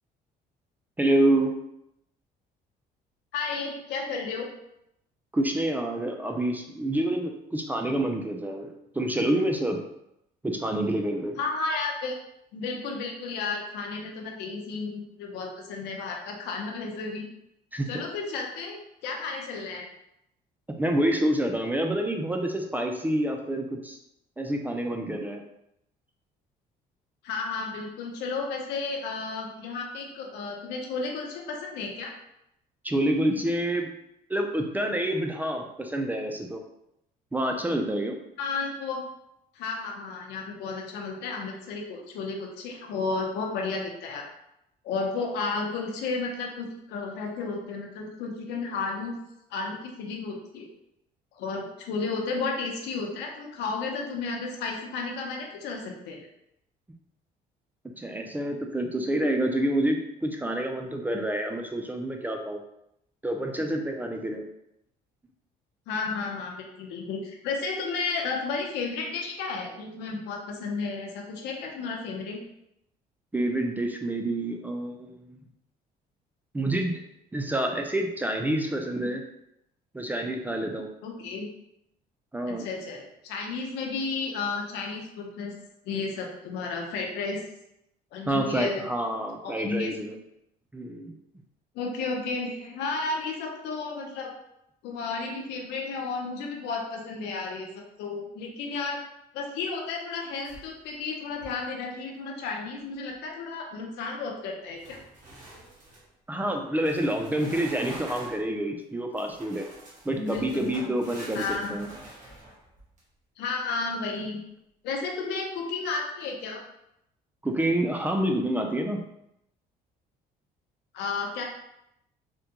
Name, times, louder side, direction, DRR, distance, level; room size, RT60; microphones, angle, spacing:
voice 1, 1.0-1.5 5.3-9.8 10.4-11.4 17.7-18.1 20.8-24.0 24.4-25.4 32.8-33.9 34.3-36.6 37.3-38.2 58.0-62.6 63.2-64.4 73.3-75.4 76.5-77.0 77.3-79.2 79.9-80.9 82.3-82.7 88.3-90.2 90.7-91.1 106.3-109.7 110.1-111.4 111.7-111.9 117.4-119.0, right 1 dB, 10° right, 3 dB, 0.3 m, -27 dB
voice 2, 3.3-4.5 11.4-12.1 12.5-17.3 17.9-18.8 19.0-19.9 27.2-32.1 38.4-39.0 39.5-44.3 44.8-49.2 49.5-50.7 51.4-56.3 65.9-72.4 81.0-81.5 82.5-85.5 85.8-87.4 88.1-88.9 89.4-90.1 91.7-94.3 94.8-99.0 99.3-105.0 110.2-110.9 111.3-111.7 113.4-114.4 114.8-116.6 120.9-121.4, left 4 dB, 85° left, 1 dB, 0.7 m, -33 dB
sound 1, 100.4-100.9 101.3-101.7 104.8-106.1 106.8-108.5 109.2-113.0, right 1 dB, 45° right, 1.0 m, -46 dB
3.6 x 2.2 x 2.8 m, 0.81 s
cardioid pair, 110°, 17 cm